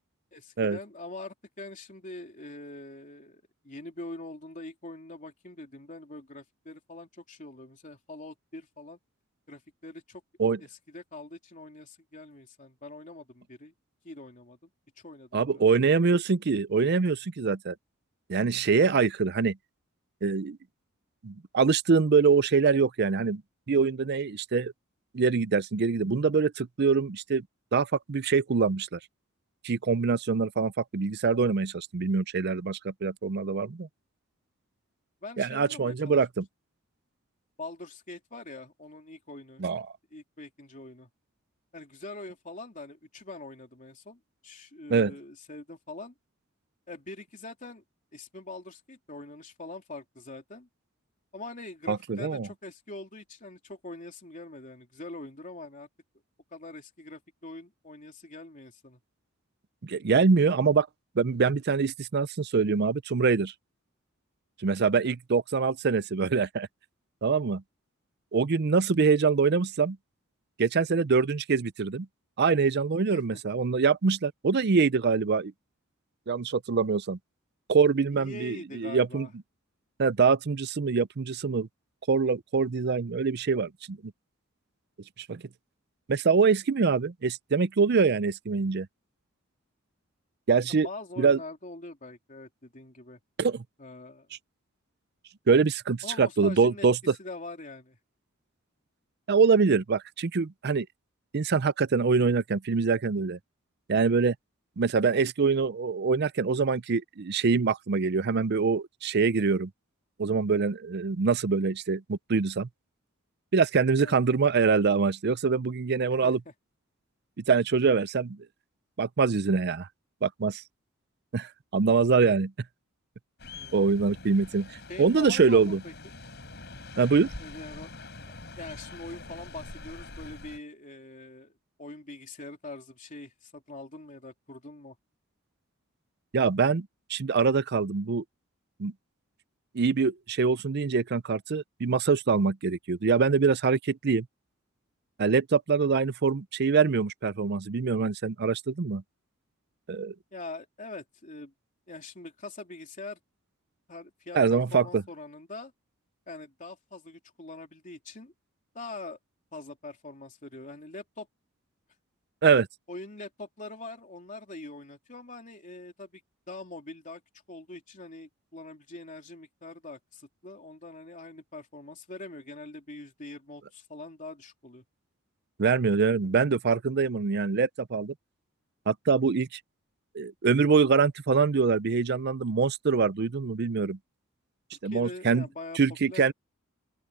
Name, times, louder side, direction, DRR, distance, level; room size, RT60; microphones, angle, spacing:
voice 1, 0.3-9.0 9.5-10.2 10.6-13.7 14.0-14.7 15.0-15.7 35.2-36.2 37.6-39.7 40.1-41.1 41.7-46.1 46.9-47.8 48.1-50.7 51.3-55.9 56.5-59.0 73.1-73.4 78.1-79.3 90.7-93.2 93.8-94.3 96.0-98.0 114.0-114.4 116.2-116.5 123.5-124.1 124.9-125.9 127.4-127.9 128.6-131.5 131.8-135.0 150.3-151.5 151.9-153.2 153.9-155.7 156.3-158.3 158.7-159.2 159.5-161.3 162.9-166.2 166.5-167.2 167.5-174.8 184.8-185.8 186.1-186.3, left 2 dB, 40° left, 3.2 m, -43 dB
voice 2, 15.3-17.7 18.3-19.6 20.2-20.6 21.2-23.4 23.7-24.7 25.1-27.4 27.7-29.0 29.6-33.9 35.4-36.5 39.6-39.9 44.9-45.1 51.9-52.5 59.8-60.9 61.2-63.5 64.6-66.7 67.2-67.6 68.3-70.0 70.6-72.1 72.4-75.5 76.3-77.2 77.7-79.3 80.0-81.7 82.1-84.1 85.3-85.4 86.1-88.9 90.5-90.9 91.2-91.4 93.4-93.6 95.5-97.0 99.3-100.9 101.3-103.4 103.9-104.3 104.8-109.7 110.2-112.7 113.5-116.4 117.5-118.4 119.0-119.9 120.2-120.6 121.3-122.5 123.7-124.7 125.0-125.8 127.0-127.3 136.3-138.2 138.8-138.9 139.7-144.3 145.2-149.0 149.9-150.1 154.3-155.0 162.4-162.7 175.6-178.1 178.9-179.6 180.1-184.0 184.8-185.4 185.8-186.3, right 5 dB, 50° right, 0.5 m, -24 dB
sound 1, 123.4-130.6, left 3 dB, 55° left, 5.5 m, -44 dB
open air
head